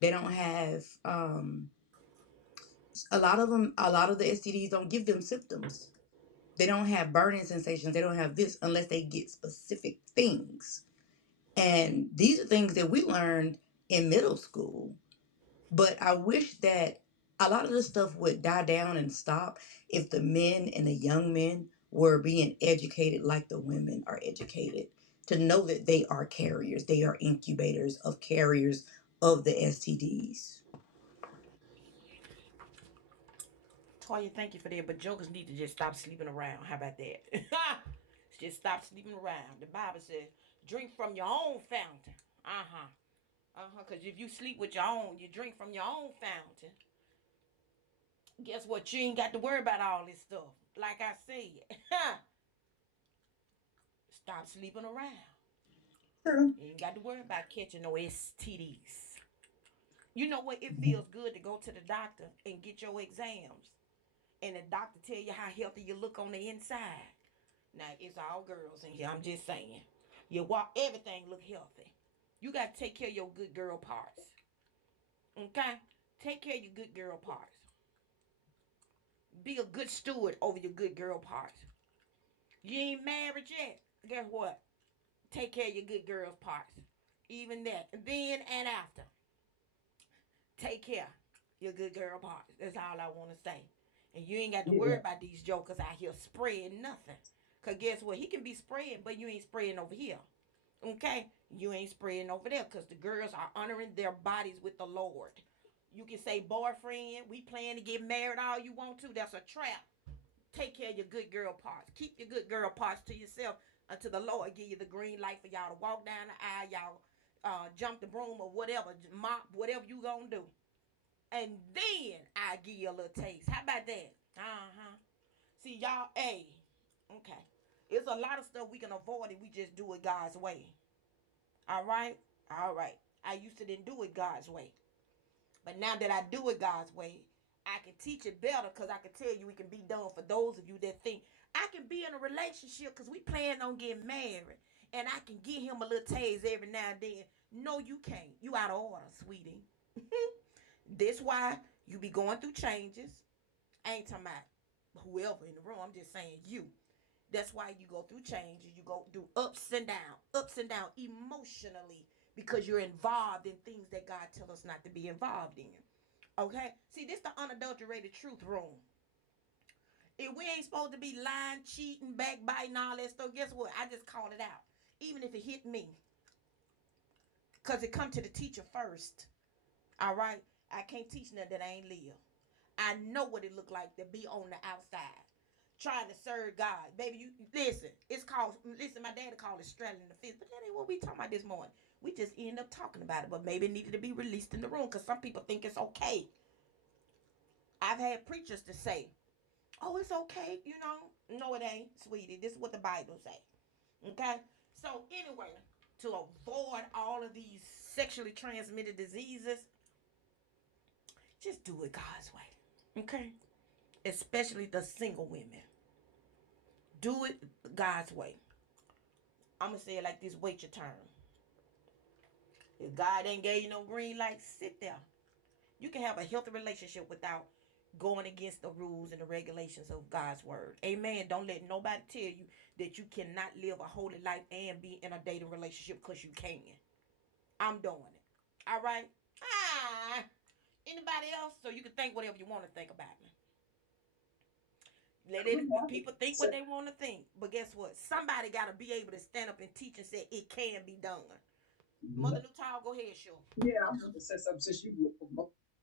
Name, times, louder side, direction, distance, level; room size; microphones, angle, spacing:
voice 1, 0.0-1.7 2.9-5.7 6.6-9.9 10.2-10.8 11.6-13.6 13.9-14.9 15.7-16.9 17.4-21.6 21.9-24.8 25.3-30.6 31.2-31.3 56.2-56.5, left 6 dB, 75° left, 1.1 m, -30 dB
voice 2, 1.9-3.0 5.6-6.6 11.5-11.6 15.5-15.8 24.4-24.5 30.9-42.2 42.4-42.9 43.5-46.8 48.4-52.2 54.3-55.3 56.6-59.2 60.2-63.6 64.4-67.1 67.7-71.9 72.4-74.3 75.4-75.8 76.2-77.5 79.3-81.7 82.6-84.6 85.3-86.7 87.3-89.1 90.6-91.1 91.6-93.7 94.1-97.2 97.6-100.3 100.8-105.3 105.9-110.2 110.5-117.0 117.4-120.5 121.3-125.0 125.6-126.6 127.1-127.4 127.9-130.7 131.7-132.2 132.5-133.0 133.2-134.7 135.6-137.2 137.7-149.6 150.0-153.2 153.8-154.4 154.9-156.7 157.3-162.0 162.4-165.8 166.4-168.8 170.0-174.6 175.0-176.0 177.6-179.3 180.0-180.4 180.7-182.2 182.8-185.2 185.8-191.7 192.0-196.3 197.8-199.1 199.8-203.4 204.0-204.5 204.8-205.6 206.0-209.6 211.2-212.6 213.0-213.4 214.0-215.7 216.9-218.4 219.6-221.1 222.5-225.1 225.8-227.5 227.9-236.8 237.6-238.2 238.7-239.1 239.4-240.3 240.9-243.3 245.2-251.4 252.2-253.4, right 8 dB, 75° right, 1.0 m, -41 dB
voice 3, 94.7-95.0 245.4-245.9 246.4-246.5 252.0-252.4 253.6-255.4, left 4 dB, 55° left, 1.0 m, -33 dB
3.5 x 2.1 x 2.2 m
omnidirectional pair, 1.6 m